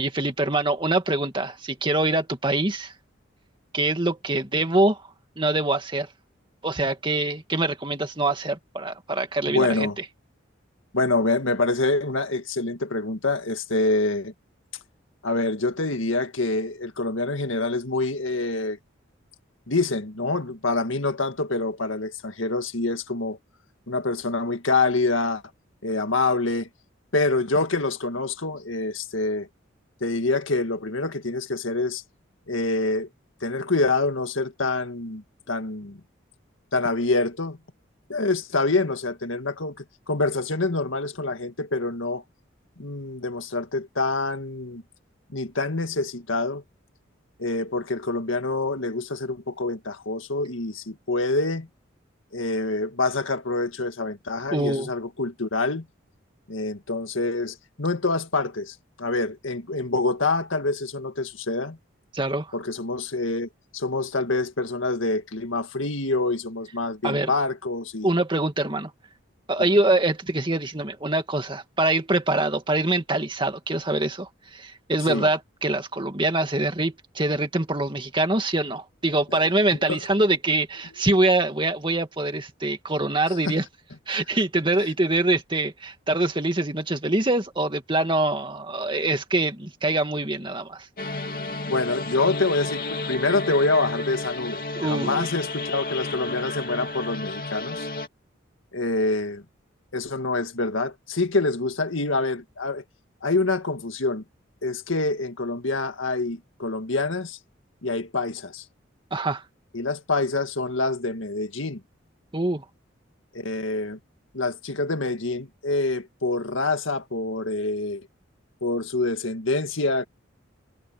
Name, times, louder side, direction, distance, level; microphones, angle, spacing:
voice 1, 0.0-2.9 3.7-5.1 5.4-6.1 6.6-9.9 54.5-54.9 62.1-62.5 67.0-67.3 68.0-68.9 69.5-83.6 84.1-90.9 94.8-95.3 109.1-109.4 112.3-112.6, right 2 dB, 25° right, 2.1 m, -24 dB
voice 2, 9.5-10.0 10.9-14.3 15.2-18.8 19.7-23.4 23.9-25.4 25.8-26.7 27.1-29.5 30.0-32.0 32.5-33.1 33.4-36.0 36.7-37.6 38.1-39.8 40.1-42.2 42.8-44.8 45.3-46.6 47.4-51.7 52.3-55.9 56.5-61.8 62.5-68.1 75.0-75.3 79.3-79.4 79.9-80.0 83.3-83.6 84.1-84.2 91.7-97.9 98.7-99.4 99.9-102.8 103.2-104.2 104.6-107.4 107.8-108.7 109.7-111.8 113.3-114.0 114.3-118.1 118.6-120.1, left 3 dB, 80° left, 1.9 m, -26 dB
sound 1, 91.0-98.1, left 2 dB, 45° left, 2.8 m, -32 dB
head